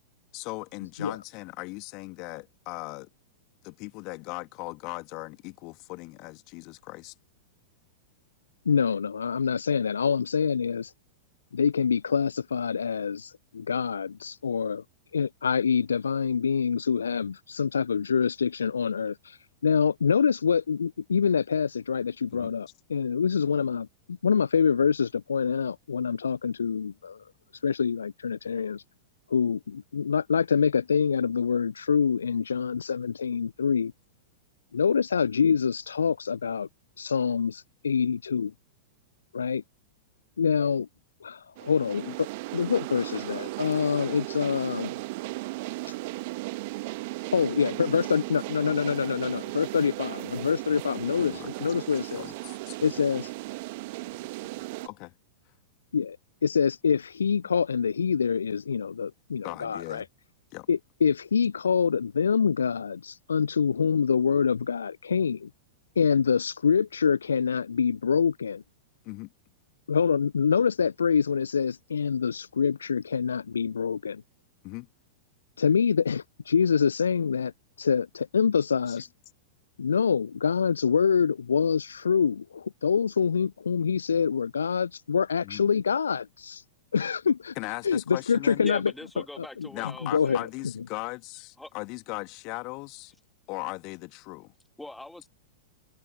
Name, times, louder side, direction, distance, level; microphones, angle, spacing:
voice 1, 0.3-3.1 3.6-7.1 22.3-22.5 51.2-51.7 52.1-52.9 54.5-55.1 57.4-57.5 59.4-60.0 60.5-60.7 69.0-69.3 74.6-74.9 78.9-79.0 85.4-85.7 87.6-88.7 89.7-93.1 93.5-94.5, left 26 dB, 40° left, 2.3 m, -39 dB
voice 2, 8.6-10.9 11.5-14.8 15.1-19.4 19.6-27.2 27.6-28.8 29.3-33.9 34.7-36.7 37.0-38.5 39.3-39.6 40.4-40.9 41.2-42.3 42.5-44.9 47.3-52.3 52.8-53.3 55.9-56.2 56.4-60.0 60.7-65.5 66.0-68.6 69.9-74.2 75.6-77.5 77.8-79.1 79.8-86.6 86.9-87.5 87.8-88.8 89.4-89.7 90.0-90.5 90.8-90.9, left 6 dB, 70° left, 0.9 m, -26 dB
sound 1, 41.6-54.9, right 23 dB, 45° right, 1.6 m, -36 dB
voice 3, 88.6-90.5 91.6-91.7 94.8-95.3, left 1 dB, 5° left, 2.0 m, -42 dB
figure-of-eight pair, 95°, 0 cm